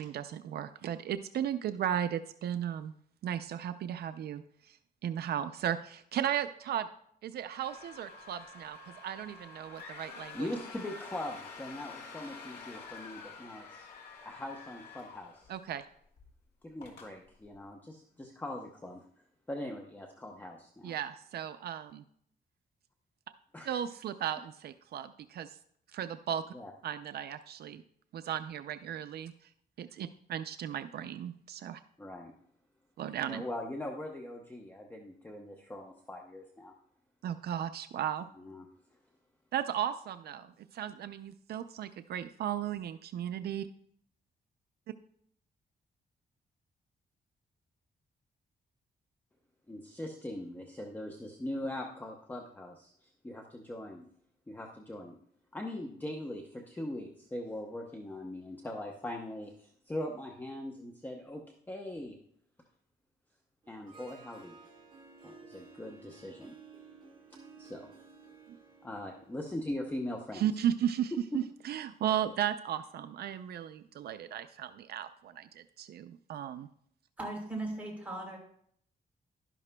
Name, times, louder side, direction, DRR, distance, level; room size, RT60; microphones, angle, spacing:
voice 1, 0.0-2.9 3.2-4.8 5.0-6.9 7.2-8.8 9.0-10.5 15.5-15.8 20.8-22.0 23.7-25.5 25.9-26.4 26.8-27.8 28.1-29.3 29.8-31.8 33.0-33.4 37.2-38.3 39.5-43.7 70.3-76.7, right 10 dB, 70° right, 10 dB, 0.4 m, -35 dB
sound 1, 7.5-15.8 16.2-16.3 16.8-17.1, left 4 dB, 75° left, 2.3 m, -48 dB
voice 2, 10.3-13.9 14.2-15.5 16.6-19.1 19.5-20.9 23.5-23.8 26.5-26.7 32.0-32.3 33.3-36.7 38.4-38.7 49.7-54.1 54.5-55.2 55.5-61.4 61.7-62.2 63.7-64.6 65.2-66.5 67.6-67.9 68.8-70.7, left 1 dB, 10° left, 1 dB, 0.7 m, -41 dB
Harp, 63.6-70.7, right 4 dB, 30° right, 1.6 m, -55 dB
voice 3, 77.2-78.4, right 2 dB, 10° right, -2 dB, 3.3 m, -38 dB
11.5 x 11.0 x 2.2 m, 0.67 s
wide cardioid pair, 165°, 17 cm